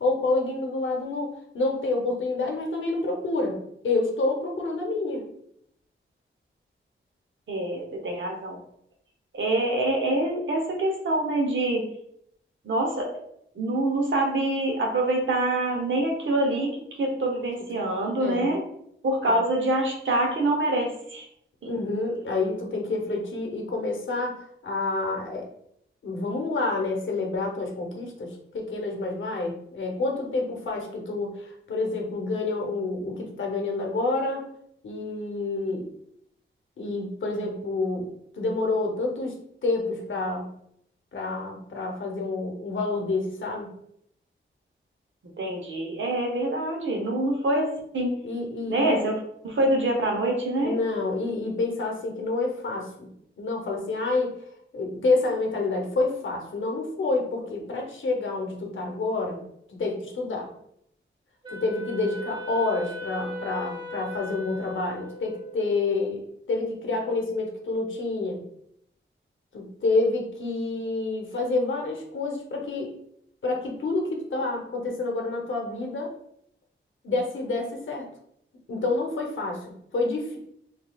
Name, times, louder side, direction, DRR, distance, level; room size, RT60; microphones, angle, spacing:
voice 1, 0.0-3.6 3.8-5.2 18.2-18.5 21.7-24.4 24.6-25.5 26.0-34.4 34.8-35.9 36.8-38.1 38.3-39.3 39.6-40.5 41.1-43.7 48.2-49.0 50.6-53.1 53.4-54.3 54.7-59.4 59.7-60.5 61.5-66.2 66.5-68.4 69.5-72.9 73.4-76.1 77.0-78.1 78.7-80.4, left 3 dB, 65° left, 2 dB, 0.8 m, -28 dB
voice 2, 7.5-8.6 9.3-11.9 12.6-13.2 13.6-18.6 19.0-21.3 21.6-21.7 45.4-48.1 48.7-49.2 49.4-50.8, right 1 dB, 65° right, 1 dB, 0.7 m, -25 dB
Wind instrument woodwind instrument, 61.4-65.8, left 2 dB, 20° right, 0.6 m, -38 dB
3.9 x 3.1 x 2.3 m, 0.72 s
wide cardioid pair, 170°, 21 cm